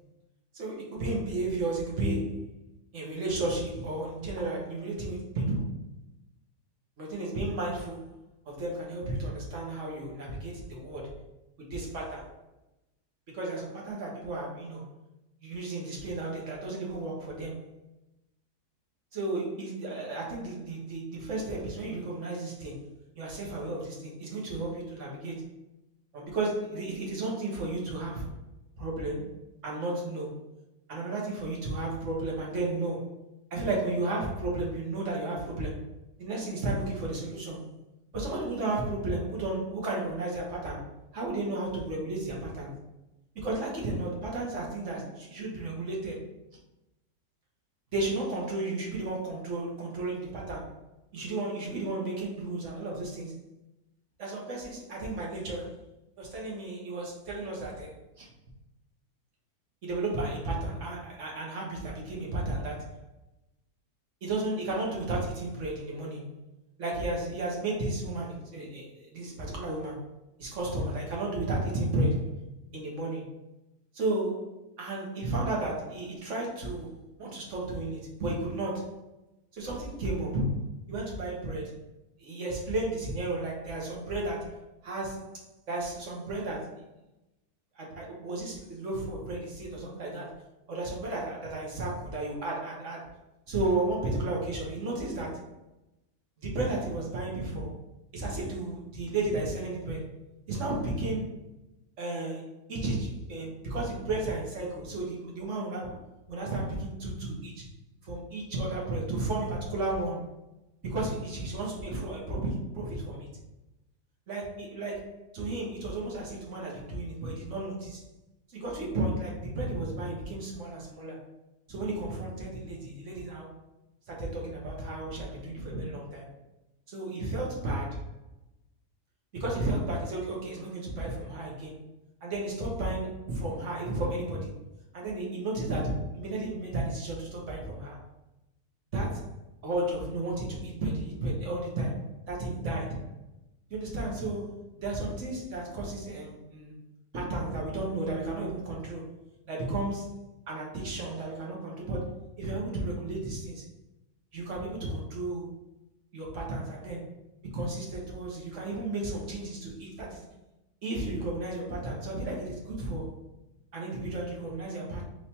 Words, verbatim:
So it could be in behaviors, it could be in relationship or in general in relating with people. But the thing is being mindful of them can help you to understand how you navigate in the world with this pattern. Because there's some pattern that people are, you know, using displaying out there that doesn't even work for them. So it's, uh, I think the, the, the, the first step is when you recognize this thing, you are self-aware of this thing. It's going to help you to navigate uh, because it, it is one thing for you to have problem and not know, and another thing for you to have problem and then know. I feel like when you have problem, you know that you have problem. The next thing is start looking for the solution. But someone who don't have problem, who don't, who can recognize their pattern, how would they know how to regulate their patterns? Because like it or not, patterns are things that should be regulated. They should not control you. You should be the one control controlling the pattern. You should be the one. You should be the one making rules and all of those things. There's some persons. I think by nature, he was telling me. He was telling us that uh, he developed a, a pattern, an, an habit that became a pattern that he doesn't. He cannot do without eating bread in the morning. Like he has. He has made this woman, uh, uh, this particular woman, his customer. That he cannot do without eating bread in the morning. So and he found out that he, he tried to want to stop doing it, but he could not. So something came up. He went to buy bread. He explained the scenario like there's some bread that has there's some bread that I, I, was this loaf of bread seed or something like that, or there's some bread that, that are in circle that you add add add. So on one particular occasion, he noticed that the bread that he was buying before, it's as if the, the lady that is selling the bread is now picking uh, each each uh, because the breads are in cycle. So the, the woman will now will now start picking two two each from each other bread to form a particular one because she, she wants to make for a profit, profit from it. Like it, like to him, it was almost as if the man had been doing it, but he did not notice. So he got to a point like the bread he was buying became smaller and smaller. So when he confronted the lady, the lady now started talking about how she had been doing it for a very long time. So he felt bad. Because he felt bad, he said, okay, okay, he's not going to buy from her again. And then he stopped buying from her, even from anybody. And then he, he noticed that immediately he made that decision to stop buying from her. That urge of you know, wanting to eat bread, eat bread all the time, that thing died. You understand? So there are some things that causes um, patterns that we don't know, that we cannot even control, that becomes an addiction that we cannot control. But if you're able to regulate these things, you can be able to control your patterns and then be consistent towards it. You can even make some changes to it. That is, if you recognize your pattern. So I feel like it is good for an individual to recognize their pattern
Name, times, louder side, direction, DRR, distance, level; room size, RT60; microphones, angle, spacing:
voice 1, 0.5-2.6 2.9-5.7 7.0-8.0 8.5-11.2 11.6-12.3 13.3-14.9 15.4-17.7 19.1-22.8 23.1-25.4 26.1-28.3 28.8-29.3 29.6-30.4 30.9-33.1 33.5-35.8 36.2-37.6 38.1-42.7 43.3-46.3 47.9-50.8 51.1-53.3 54.2-55.8 56.2-58.3 59.8-63.0 64.2-66.3 66.8-70.1 70.4-72.3 72.7-73.3 73.9-74.5 74.8-76.9 77.2-79.0 79.5-81.8 82.2-86.7 87.7-90.4 90.7-93.1 93.5-95.5 96.4-97.7 98.1-100.1 100.5-101.3 102.0-106.0 106.3-107.7 108.0-110.3 110.8-113.3 114.3-118.0 118.5-121.2 121.7-123.5 124.1-126.3 126.9-128.1 129.3-131.8 132.2-134.5 134.9-138.0 138.9-139.3 139.6-142.0 142.3-143.0 143.7-146.8 147.1-149.1 149.5-150.1 150.5-153.7 154.3-155.5 156.1-157.1 157.4-160.2 160.8-163.1 163.7-165.1, right 2 dB, 55° right, -2 dB, 1.4 m, -33 dB
3.7 x 3.1 x 4.3 m, 0.96 s
omnidirectional pair, 1.6 m